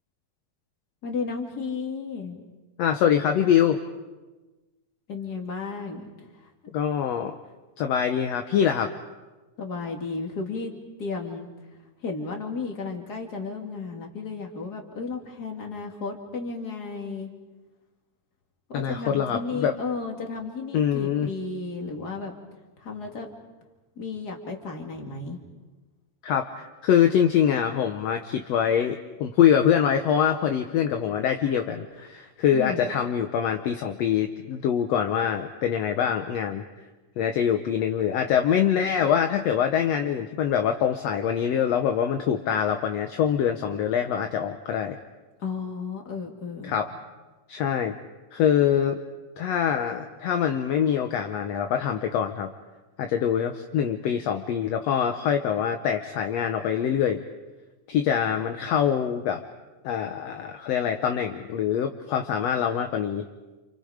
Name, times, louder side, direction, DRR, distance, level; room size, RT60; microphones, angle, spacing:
voice 1, 1.0-2.4 5.1-6.0 9.6-10.7 11.0-11.5 12.0-17.3 18.7-22.3 22.8-23.3 24.0-25.4 32.5-32.9 45.4-46.8, left 4 dB, 30° left, 2 dB, 2.7 m, -33 dB
voice 2, 2.8-3.8 6.7-7.3 7.8-8.9 18.7-19.8 20.7-21.3 26.2-36.6 37.2-45.0 46.6-46.9 47.5-48.0 48.3-49.0 49.4-52.5 53.0-57.2 57.9-59.4 59.8-63.3, left 8 dB, 70° left, 6 dB, 1.8 m, -24 dB
29.5 x 28.5 x 5.1 m, 1.2 s
omnidirectional pair, 3.7 m